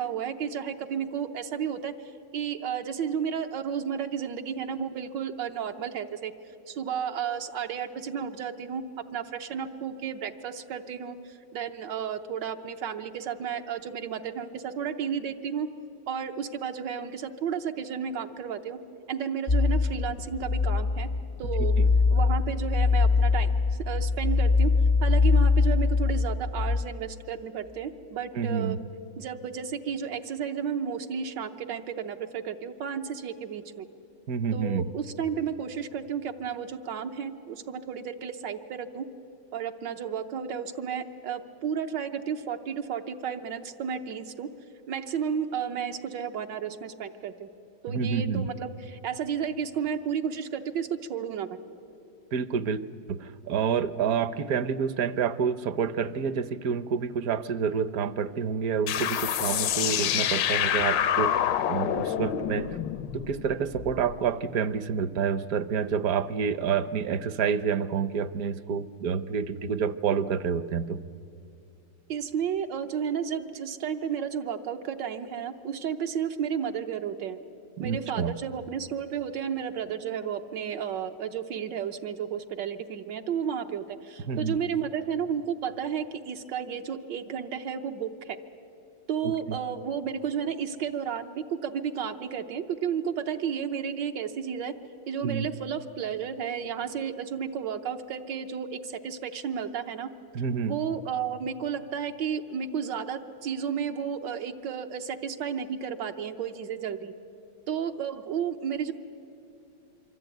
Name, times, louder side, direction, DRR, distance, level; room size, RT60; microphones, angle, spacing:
voice 1, 0.0-1.9 2.3-6.3 6.7-8.8 9.1-15.7 16.1-18.8 19.1-21.1 21.4-21.8 22.1-24.7 25.0-28.8 29.2-33.9 34.5-39.1 39.5-44.5 44.9-47.5 47.8-51.6 72.1-77.4 77.8-88.4 89.1-94.8 95.1-100.1 100.6-107.1 107.7-108.9, right 7 dB, 80° right, 5 dB, 1.6 m, -32 dB
sound 1, 19.5-26.8, left 4 dB, 40° left, 0.5 m, -23 dB
voice 2, 21.6-21.9 28.3-28.8 34.3-34.9 47.9-48.5 52.3-52.8 53.1-62.8 63.1-71.0 77.8-78.3 84.2-84.6 89.2-89.6 95.2-95.5 100.3-100.8, right 6 dB, 60° right, 15 dB, 1.1 m, -28 dB
sound 2, 58.9-64.1, left 10 dB, 80° left, 1.5 m, -27 dB
25.5 x 24.5 x 9.2 m, 2.7 s
omnidirectional pair, 1.9 m